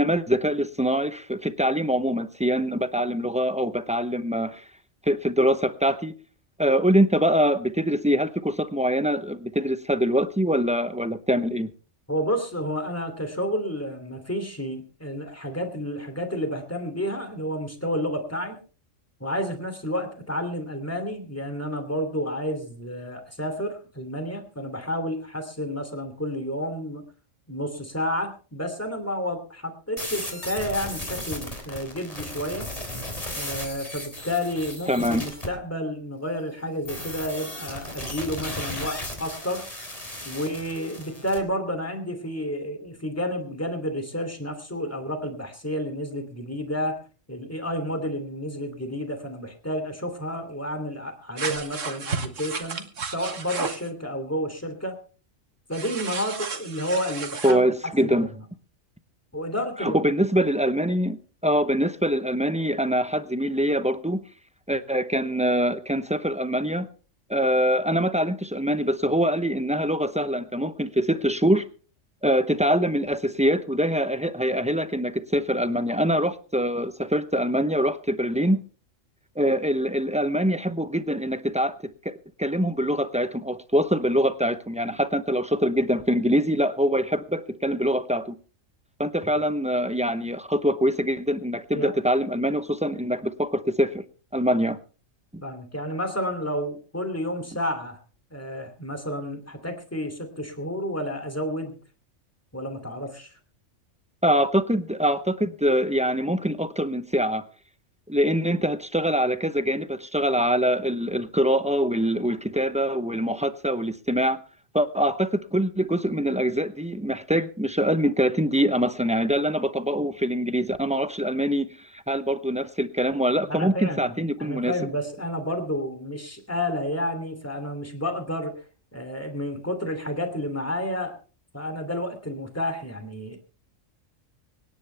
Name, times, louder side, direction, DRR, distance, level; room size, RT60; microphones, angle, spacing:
voice 1, 0.0-4.6 5.1-6.1 6.6-11.7 34.9-35.2 57.4-58.3 59.8-61.2 61.4-64.2 64.7-66.9 67.3-71.7 72.2-78.6 79.4-81.8 82.0-88.4 89.0-94.0 94.3-94.8 95.3-95.4 104.2-107.4 108.1-114.4 114.7-124.7, equal, 5° right, 11 dB, 0.6 m, -24 dB
voice 2, 12.1-18.6 19.2-27.0 27.5-32.7 33.3-39.6 40.2-47.0 47.3-55.0 55.7-57.6 58.0-58.3 59.3-60.0 91.7-91.9 95.4-98.0 98.3-101.8 102.5-103.3 123.5-128.6 128.9-131.2 131.5-133.4, equal, 10° left, 7 dB, 2.8 m, -30 dB
sound 1, 30.0-35.5 36.8-41.4, left 1 dB, 25° left, 3.7 m, -36 dB
sound 2, 51.4-53.9 55.7-57.6, right 5 dB, 70° right, 1.8 m, -33 dB
25.0 x 10.5 x 3.4 m, 0.38 s
omnidirectional pair, 1.3 m